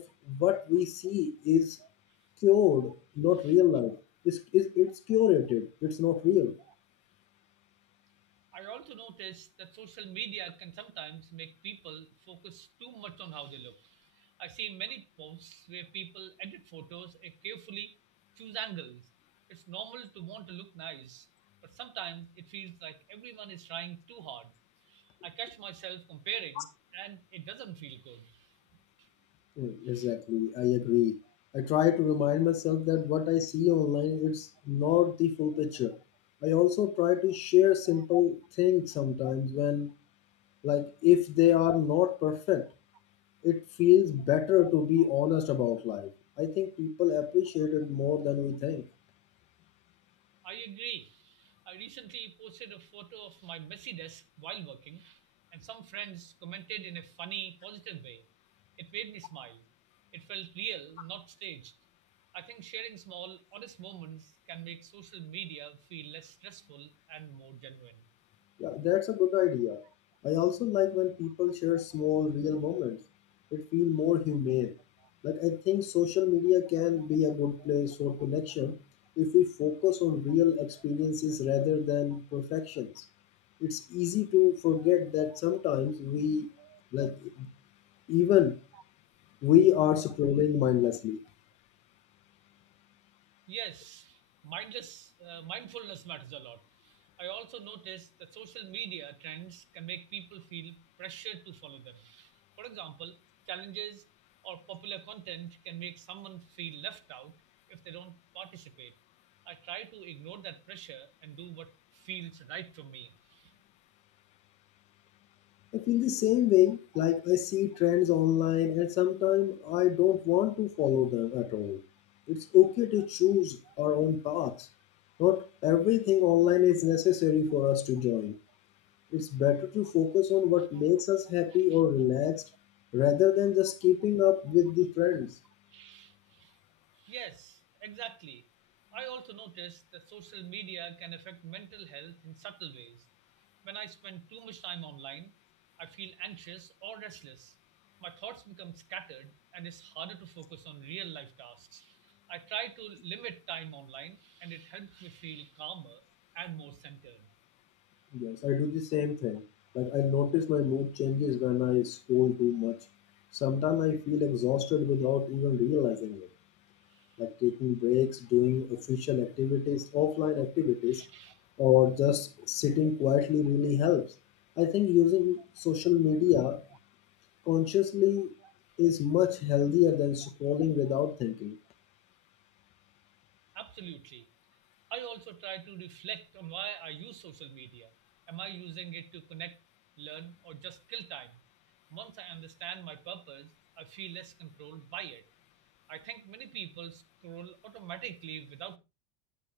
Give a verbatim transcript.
what we see is cured, not real life. It's, it's, it's curated, it's not real. I also noticed that social media can sometimes make people focus too much on how they look. I see many posts where people edit photos and carefully choose angles. It's normal to want to look nice, but sometimes it feels like everyone is trying too hard. I catch myself comparing, and it doesn't feel good. Mm, exactly, I agree. I try to remind myself that what I see online is not the full picture. I also try to share simple things sometimes when, like, if they are not perfect, it feels better to be honest about life. I think people appreciate it more than we think. I agree. I recently posted a photo of my messy desk while working, and some friends commented in a funny, positive way. It made me smile. It felt real, not staged. I think sharing small, honest moments can make social media feel less stressful and more genuine. Yeah, that's a good idea. I also like when people share small, real moments. It feels more humane. Like I think social media can be a good place for connection if we focus on real experiences rather than perfections. It's easy to forget that sometimes we, like, even we are scrolling mindlessly. Yes, mindless uh, mindfulness matters a lot. I also noticed that social media trends can make people feel pressured to follow them. For example, challenges or popular content can make someone feel left out if they don't participate. I try to ignore that pressure and do what feels right for me. I feel the same way, like I see trends online and sometimes I don't want to follow them at all. It's okay to choose our own paths. Not everything online is necessary for us to join. It's better to focus on what makes us happy or relaxed rather than just keeping up with the trends. Yes, exactly. I also noticed that social media can affect mental health in subtle ways. When I spend too much time online, I feel anxious or restless. My thoughts become scattered and it's harder to focus on real life tasks. I try to limit time online and it helps me feel calmer and more centered. Yes, I do the same thing. Like I notice my mood changes when I scroll too much. Sometimes I feel exhausted without even realizing it. Like taking breaks, doing official activities, offline activities, or just sitting quietly really helps. I think using social media consciously is much healthier than scrolling without thinking. Absolutely. I also try to reflect on why I use social media. Am I using it to connect, learn, or just kill time? Once I understand my purpose, I feel less controlled by it. I think many people scroll automatically without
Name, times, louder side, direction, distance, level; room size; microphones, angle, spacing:
voice 1, 0.0-1.8 2.4-4.0 4.2-6.5 29.6-31.2 31.5-36.0 36.4-39.9 40.6-42.7 43.4-46.1 46.4-48.8 68.6-69.8 70.2-73.0 73.5-74.7 75.2-78.7 79.2-83.1 83.6-86.5 86.9-87.5 88.1-88.6 89.4-91.2 115.7-121.8 122.3-124.7 125.2-128.3 129.1-132.4 132.9-135.3 158.1-159.4 159.7-162.8 163.3-166.3 167.2-171.0 171.6-174.1 174.6-176.6 177.5-178.3 178.8-181.6, left 12 dB, 45° left, 1.1 m, -26 dB
voice 2, 8.5-17.9 18.4-19.1 19.5-21.3 21.6-24.5 24.9-28.5 29.8-30.1 37.9-38.0 44.3-44.4 45.0-45.1 50.4-55.2 55.5-58.3 58.8-59.6 60.1-61.7 62.3-68.0 77.0-77.1 77.6-77.7 84.8-84.9 85.3-85.4 86.6-86.8 93.5-102.3 102.6-103.2 103.5-104.1 104.4-107.4 107.7-108.9 109.5-113.5 123.6-123.7 126.5-126.6 127.0-127.1 131.5-131.8 135.7-136.5 137.0-138.4 138.9-143.0 143.6-145.3 145.8-147.5 148.0-156.0 156.3-157.3 166.9-167.1 170.9-171.3 175.9-176.0 178.4-178.5 179.2-179.3 183.5-184.3 184.9-187.9 188.3-189.6 190.0-191.4 191.9-195.3 195.9-198.8, right 11 dB, 80° right, 1.2 m, -43 dB
9.8 x 8.5 x 3.3 m
supercardioid pair, 125°, 15 cm